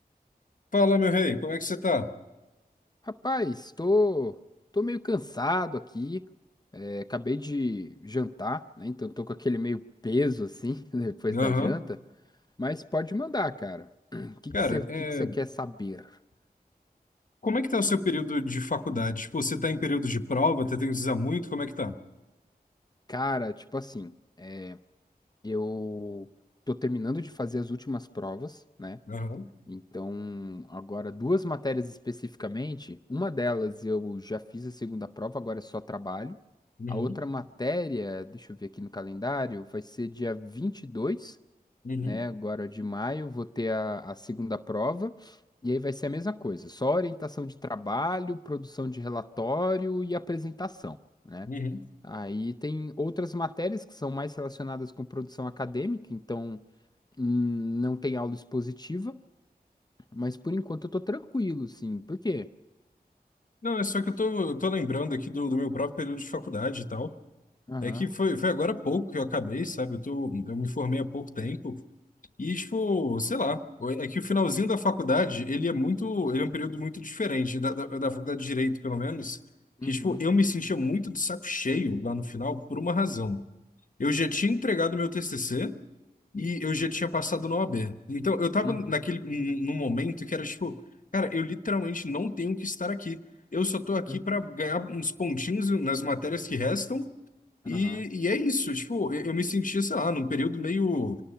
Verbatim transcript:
Fala, meu rei, como é que você tá? Rapaz, estou tô, tô meio cansado aqui. É, acabei de jantar, né? Então tô com aquele meio peso assim depois da Aham. janta. Mas pode mandar, cara. O que que você, Cara, que que você é, quer saber? como é que tá o seu período de faculdade? Tipo, você tá em período de prova, tá tendo que estudar muito, como é que tá? Cara, tipo assim, é, eu tô terminando de fazer as últimas provas, né? Aham. Então, agora duas matérias especificamente, uma delas eu já fiz a segunda prova, agora é só trabalho. A outra Uhum. matéria, deixa eu ver aqui no calendário, vai ser dia vinte e dois, né? Uhum. Agora de maio, vou ter a, a segunda prova. E aí vai ser a mesma coisa, só orientação de trabalho, produção de relatório e apresentação, né? Uhum. Aí tem outras matérias que são mais relacionadas com produção acadêmica, então hum, não tem aula expositiva, mas por enquanto eu tô tranquilo, sim. Por quê? Não, é só que eu tô, eu tô lembrando aqui do, do meu próprio período de faculdade e tal. É que Aham. foi, foi agora há pouco que eu acabei, sabe? Eu tô, eu me formei há pouco tempo. E, tipo, sei lá, é que o finalzinho da faculdade, ele é muito, ele é um período muito diferente da, da, da faculdade de Direito, pelo menos, que, tipo, eu Uhum. me sentia muito de saco cheio lá no final por uma razão. Eu já tinha entregado meu T C C e eu já tinha passado no O A B. Então, eu tava Uhum. naquele, num momento que era, tipo, cara, eu literalmente não tenho que estar aqui. Eu só tô aqui para Uhum. ganhar uns pontinhos nas matérias que restam e, Aham. e é isso, tipo, eu, eu me sentia, sei lá, num período meio.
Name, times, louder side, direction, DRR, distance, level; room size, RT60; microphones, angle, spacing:
voice 1, 0.7-2.1 11.3-11.7 14.5-15.3 17.4-22.0 29.1-29.5 36.8-37.2 41.8-42.2 51.5-51.8 63.6-67.1 67.8-71.8 72.4-79.4 79.8-83.4 84.0-85.8 86.3-90.8 91.1-93.2 93.5-97.1 97.6-101.2, left 3 dB, 55° left, 9 dB, 1.0 m, -28 dB
voice 2, 3.0-4.4 4.7-6.2 6.7-12.0 12.6-16.2 23.1-24.1 24.4-24.8 25.4-26.3 26.7-29.0 29.7-36.4 36.9-41.4 42.0-45.4 45.6-51.0 51.3-51.5 52.0-56.6 57.2-59.2 60.1-62.5 67.7-68.1 79.8-80.2 88.6-88.9 94.1-94.2 97.7-98.0, left 2 dB, 25° left, 8 dB, 0.6 m, -32 dB
25.5 x 18.5 x 5.7 m, 1.1 s
wide cardioid pair, 55°, 16 cm